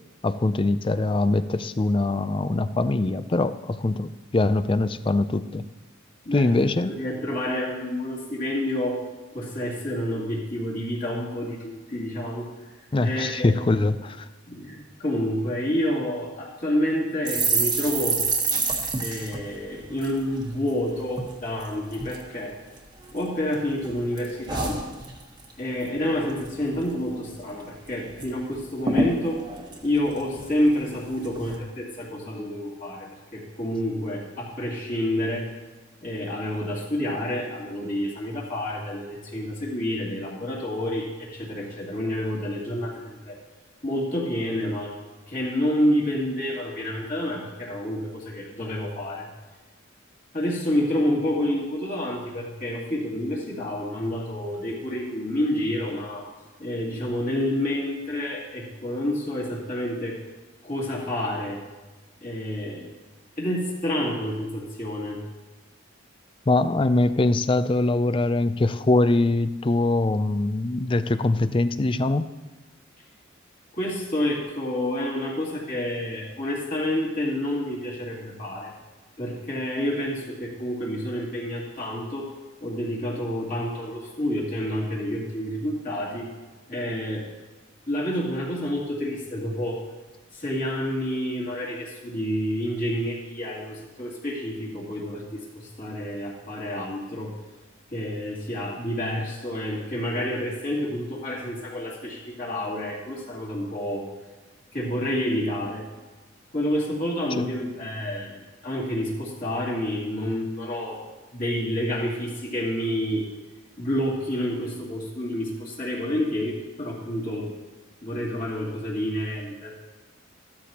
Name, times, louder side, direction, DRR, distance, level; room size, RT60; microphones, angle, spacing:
voice 1, 0.2-5.6 6.3-6.9 12.9-14.3 66.5-72.3 107.4-107.5, left 2 dB, 25° left, 13 dB, 0.4 m, -23 dB
voice 2, 6.2-6.5 6.8-9.0 9.3-12.5 13.0-13.5 14.5-18.2 19.0-22.6 23.1-24.8 25.6-29.4 29.8-35.5 36.0-43.4 43.8-44.9 45.3-49.3 50.3-56.3 56.6-60.2 60.6-61.6 62.2-62.9 63.4-65.2 73.7-78.7 79.2-82.3 82.6-86.3 86.7-87.3 87.9-89.8 90.3-97.3 97.9-104.1 104.7-105.9 106.5-108.4 108.6-111.0 111.3-113.3 113.8-117.5 118.0-119.7, left 1 dB, 40° left, -5 dB, 2.6 m, -29 dB
sound 1, 17.2-20.8 21.1-21.3 21.6-22.2 22.7-23.5 23.8-25.5 25.8-26.0 26.3-26.9 27.2-27.3 27.6-28.3 28.5-28.6 28.8-30.7 31.2-31.5, right 3 dB, 20° right, 1.3 m, -28 dB
14.5 x 13.0 x 2.9 m, 1.2 s
head